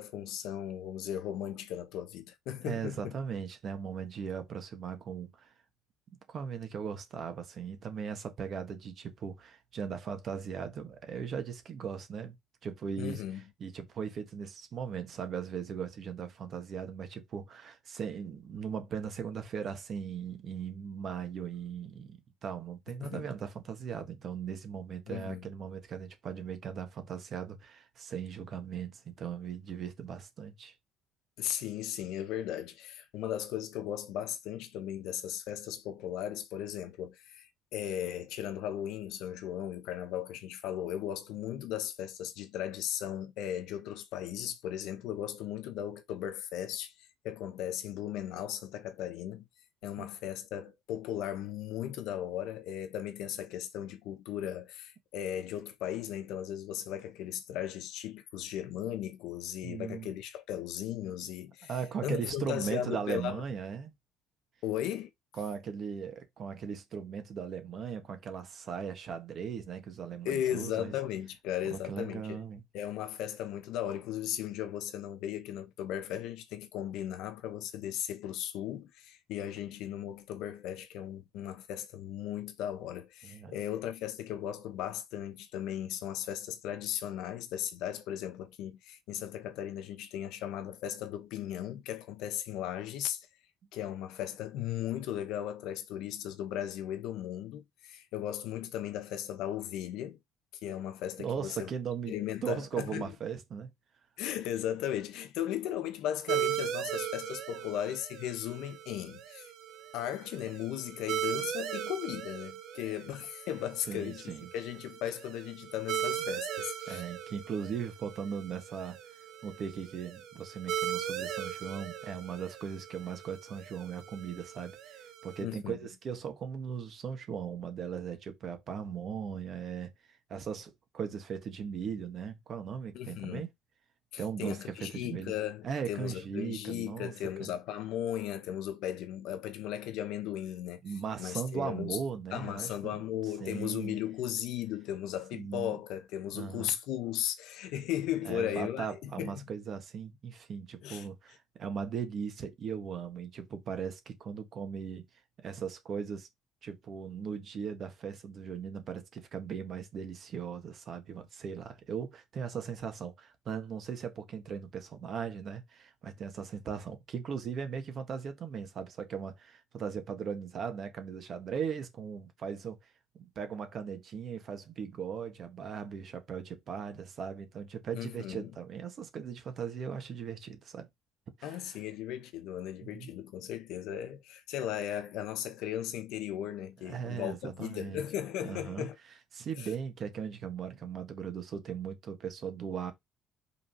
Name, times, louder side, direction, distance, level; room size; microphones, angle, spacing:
voice 1, 0.0-3.1 13.0-13.4 23.0-23.3 25.1-25.5 31.4-49.4 49.8-61.7 62.0-63.4 64.6-65.1 70.2-72.4 72.7-93.3 93.7-100.2 100.6-101.7 102.1-103.1 104.2-109.5 109.9-117.0 125.4-125.8 132.9-133.5 134.4-140.8 141.2-142.0 142.3-149.5 150.8-151.1 177.9-178.5 181.4-189.0 189.6-189.7, left 11 dB, 80° left, 1.2 m, -37 dB
voice 2, 2.6-5.5 6.3-12.3 12.6-13.2 13.6-30.7 59.6-60.1 61.7-63.9 65.4-70.9 71.7-72.6 83.2-83.5 101.2-102.1 102.4-103.7 113.9-114.5 116.9-119.0 119.4-133.5 134.2-135.3 135.6-137.1 137.4-137.5 140.8-143.0 143.4-144.0 145.3-145.7 146.3-146.7 148.2-155.1 155.4-156.3 156.6-172.8 173.2-180.9 181.4-181.8 182.8-183.1 186.8-188.0 188.4-188.9 189.3-192.9, right 7 dB, 40° right, 1.5 m, -38 dB
sound 1, 106.3-125.4, right 10 dB, 65° right, 1.1 m, -38 dB
5.7 x 3.8 x 4.5 m
cardioid pair, 155°, 0 cm